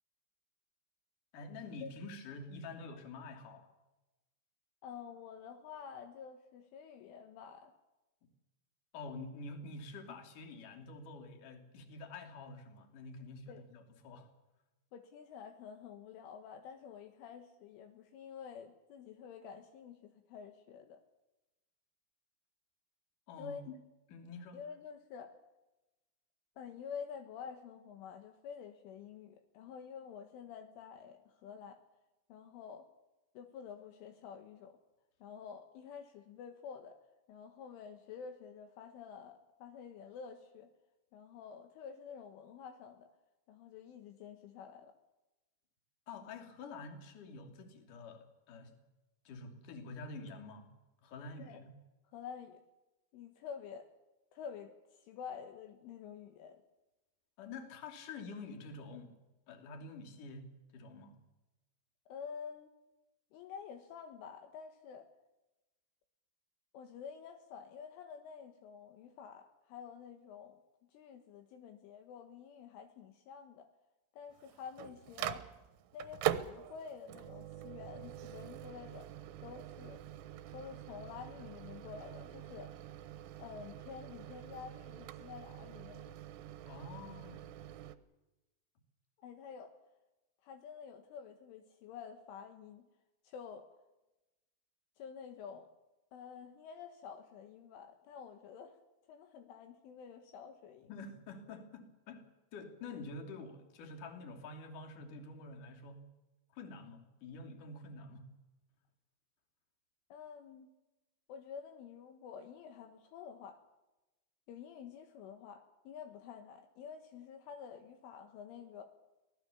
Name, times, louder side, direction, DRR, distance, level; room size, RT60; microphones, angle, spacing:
voice 1, 1.3-3.7 8.9-14.3 23.3-23.8 24.1-24.6 46.1-48.8 49.2-50.7 51.0-51.8 57.4-59.1 59.5-61.2 86.6-87.5 100.9-102.3 102.5-106.1 106.5-108.3, left 3 dB, 45° left, 4 dB, 3.7 m, -48 dB
voice 2, 4.8-7.7 13.5-13.6 14.9-21.0 23.4-23.6 24.5-25.4 26.6-31.8 32.3-32.9 33.4-34.8 35.2-37.0 37.3-40.7 41.1-43.1 43.5-44.9 51.4-51.6 52.1-52.6 53.1-53.9 54.3-56.6 62.1-62.7 63.3-65.1 66.7-70.6 70.9-73.7 74.1-75.5 75.9-79.1 79.4-80.0 80.5-82.7 83.4-86.2 89.2-89.7 90.4-92.9 93.3-93.7 95.0-95.7 96.1-98.8 99.1-100.9 110.1-110.7 111.3-113.6 114.5-118.8, left 7 dB, 75° left, 6 dB, 3.7 m, -49 dB
Microwave oven, 74.3-88.0, right 13 dB, 80° right, 3.4 m, -44 dB
25.0 x 18.0 x 7.1 m, 1.0 s
omnidirectional pair, 5.9 m